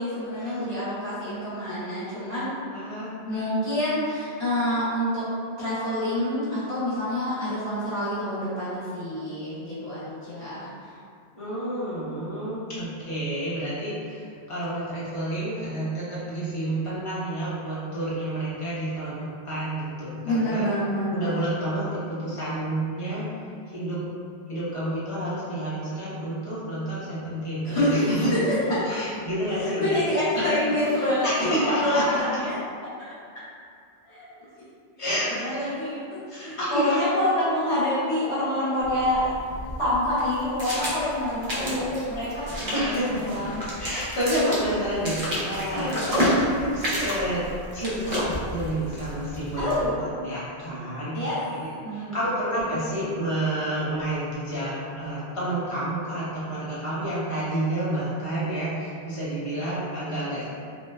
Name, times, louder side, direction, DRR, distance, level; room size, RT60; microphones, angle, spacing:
voice 1, 0.0-2.5 3.3-5.3 5.6-10.9 20.2-21.4 27.6-28.6 29.5-32.5 33.0-33.1 34.0-34.3 35.0-43.5 45.7-46.2 49.6-49.9 51.1-51.4 51.8-52.2, left 1 dB, 75° left, -12 dB, 1.0 m, -27 dB
voice 2, 2.7-3.1 11.3-20.6 21.1-23.2 23.7-24.0 24.5-28.3 28.7-30.1 30.3-30.6 31.2-32.0 35.0-35.7 36.3-36.9 42.7-43.4 43.8-46.2 46.6-47.5 47.7-60.4, right 1 dB, 35° left, -11 dB, 0.7 m, -29 dB
sound 1, 38.8-49.9, equal, 45° right, 0.5 m, -30 dB
2.7 x 2.1 x 2.2 m, 2.3 s
omnidirectional pair, 1.1 m